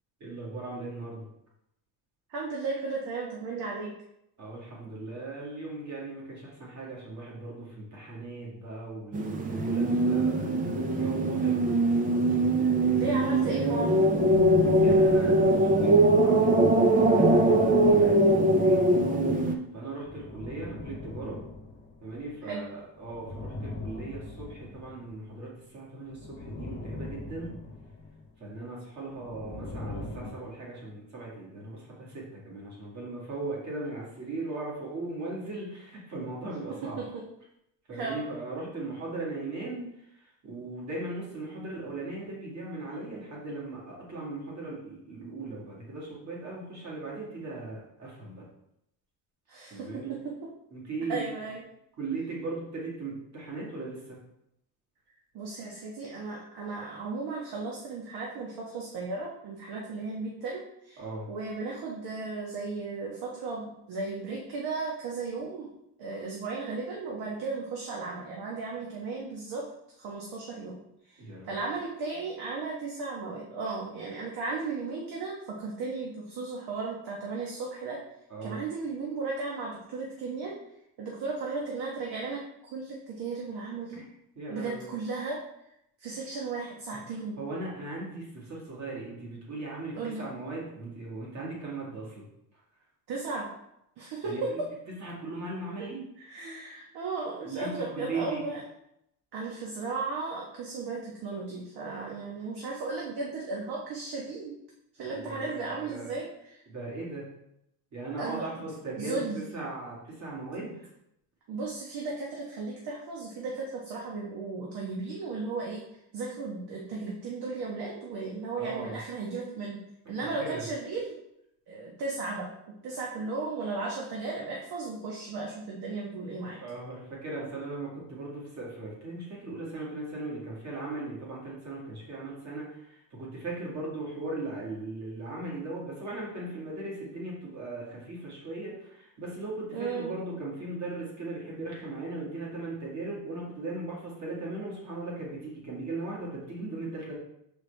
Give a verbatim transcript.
ايه الاخبار؟ عامل ايه النهارده؟ الحمد لله، كله تمام. طمنا عليك. اهو الحمد لله. اليوم يعني ما كانش احسن حاجه عشان الواحد برضه في امتحانات بقى والامتحانات، فاليوم متعب. ليه عملت ايه يا ماما؟ يعني انا المفروض امتحاناتي بكره فانا رحت الكليه، انا كليه تجاره. فماني ف حلو. اه فروحت الكليه الصبح. طبعا محاضرات الساعه تمانية الصبح دي متعبه جدا، فان انا اصحى لها مثلا على الساعه سبعة ولا حاجه عشان سبعة ايه، ده انا بصحى لها ستة كمان عشان عقبال ما افوق كده من على السرير واعرف اقوم وانزل. فالموضوع بيبقى صعب. فاهماني؟ اه. فرحت المحاضرة نايمان، ودايما نص المحاضرة الأولانية ده بيضيع من عليا لحد لما أطلع من المحاضرة ال- الأولى، وبعد كده أشرب كوباية قهوة أخش على اللي بعديها أبتدي أفهم بقى. فاهماني؟ انتي ايوه ايوه. كليتك برضو ابتدت امتحانات ولا لسه؟ بص يا سيدي، انا انا عموما خلصت الامتحانات من فتره صغيره، الامتحانات اللي هي الميد ترم. اه. وبناخد آه، زي فتره زي بريك كده كذا يوم، آه، اسبوعين غالبا، وبعد كده بنخش على العملي. انا عندي عملي كمان بالظبط خمستاشر يوم. يا لهوي. فالعمل التاني على تسع مواد. اه يعني انا كان عندي من يومين كده، فكرتني بخصوص الحوار بتاع تمانية الصبح ده. كان اه. عندي من يومين مراجعة مع دكتورة كيمياء. الدكتورة قررت انها تراجع لنا كل التجارب العملي، يا بجد لهوي. كلها، في سيكشن واحد ساعتين. هو أنا عندي استفسار صغير، انتي بتقولي عامل تسع قولي. مواد وانت وانت عندك كام مادة أصلا؟ تسعة. يا بنتي التسعة كلهم علم عملي؟ اه انت في شاطرة بجد، كلية اه ايه؟ والله. انا في زراعة قسم بايوتكنولوجي، فيعني مش عارفة اقولك بجد الارهاق الشديد في يا الامتحانات بيبقى عامل سلام. ازاي. ده ايه ده؟ يعني انا اقعد آه، احفظ تجارب ذل. تسع تسع مواد؟ بص، في دكاترة تخليك تحفظ، وفي دكاترة بصراحة بيبقوا طيبين، واللي هو ايه، ذاكروا التجربتين دول يا ولاد، واللي هو يعني من اه. الآخر هيجيبك منهم. إنما لو كان ايوه. شرير، آه، تسعة بقى، التسعة كلهم ولا العشر تجارب، احفظ وخش بقى شوف الدنيا بتقول ايه معاك. اه انا فاكر انا سنه لما كنت برضو في, س... في في- مش فاكر اولى ثانوي وثانيه ثانوي اللي كان فيها العملي، طبعا ثالث ثانوي ما كانش فيها اعمال سنه. فكنت فاكر برضو حوار الع- ال- العملي دوت، بس طبعا انا كان في المدارس الدنيا بتبقى خفيفه شويه. بس لو كنت فاكر امم. برضو كان في مدرس كده بيحب يرخم علينا ويدينا ثمانية تجارب، وانا كنت دايما بحفظ ثلاثه منهم. سبحان الله كانت بتيجي، كان بيجي لنا واحده وكانت بتيجي من ضمن الثلاثه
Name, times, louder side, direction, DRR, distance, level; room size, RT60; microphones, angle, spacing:
voice 1, 0.2-1.3 4.4-11.6 14.6-19.2 19.7-21.4 22.0-27.5 28.4-37.0 37.9-39.8 40.4-48.4 49.7-50.1 50.7-51.2 52.0-54.2 61.0-61.3 71.2-71.5 78.3-78.6 83.9-84.1 84.4-84.9 87.4-92.3 94.0-94.6 94.9-96.1 97.4-98.5 105.1-106.1 106.7-107.2 107.9-110.8 118.6-119.0 120.4-120.6 126.6-147.1, right 2 dB, 40° right, -4 dB, 2.2 m, -38 dB
voice 2, 2.3-3.9 13.0-14.0 22.4-22.6 37.0-37.2 37.9-38.3 49.5-50.2 51.1-51.6 55.3-65.7 66.0-69.6 70.0-70.8 71.1-78.0 78.4-80.5 81.0-84.0 84.5-85.4 86.0-87.4 89.9-90.2 93.1-93.5 94.0-94.7 95.8-95.9 96.2-98.6 99.3-104.5 104.9-106.6 108.2-108.4 109.0-109.5 111.5-115.8 116.1-119.8 120.1-121.1 121.7-122.5 122.8-126.6 139.7-140.1, right 3 dB, 65° right, -2 dB, 1.2 m, -35 dB
sound 1, 9.1-19.6, right 1 dB, 20° right, 0.4 m, -22 dB
sound 2, 12.7-13.4 13.7-16.6 17.0-19.5 19.9-22.5 23.0-25.5 26.0-28.6 29.1-30.3, left 2 dB, 20° left, 0.7 m, -42 dB
6.4 x 4.7 x 3.3 m, 0.79 s
cardioid pair, 155°, 41 cm